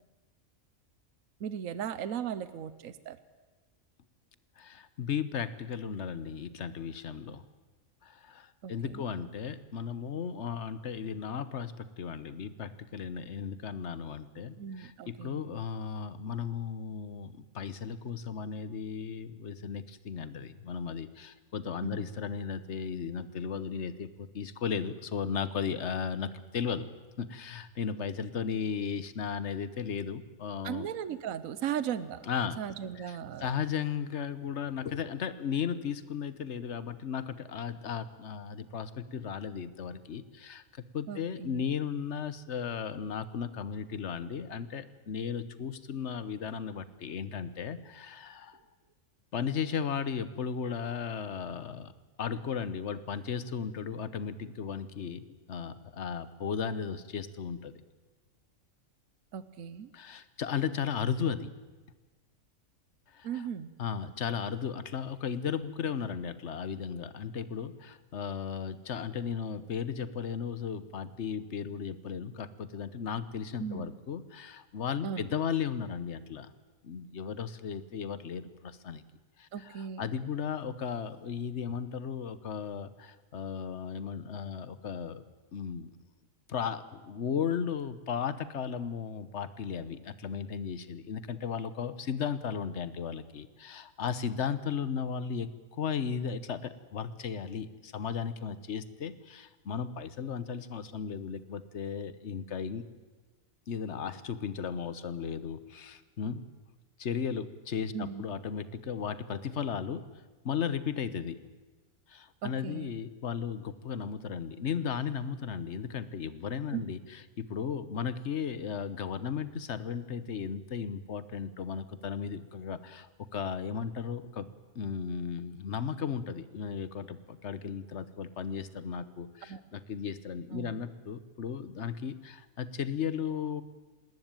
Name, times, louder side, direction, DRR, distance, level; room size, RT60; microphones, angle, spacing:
voice 1, 1.4-3.2 8.6-9.1 14.6-15.4 21.8-22.1 30.6-32.3 32.6-33.5 41.1-41.6 59.3-59.9 63.2-63.7 73.6-73.9 75.0-75.3 79.5-80.1 107.9-108.2 112.4-112.9 116.7-116.8 129.5-129.6 130.5-130.8, right 8 dB, 75° right, 15 dB, 1.3 m, -37 dB
voice 2, 4.6-7.4 8.0-26.9 27.2-30.9 32.3-32.6 33.0-40.6 40.9-48.6 49.3-51.9 52.2-57.7 59.9-61.5 63.1-63.4 63.8-76.5 76.8-79.0 79.4-85.2 85.5-85.9 86.5-102.8 103.7-106.4 107.0-110.0 110.4-111.4 112.1-124.5 124.7-133.6, left 7 dB, 55° left, 15 dB, 1.3 m, -35 dB
19.5 x 19.0 x 9.1 m, 1.2 s
omnidirectional pair, 1.4 m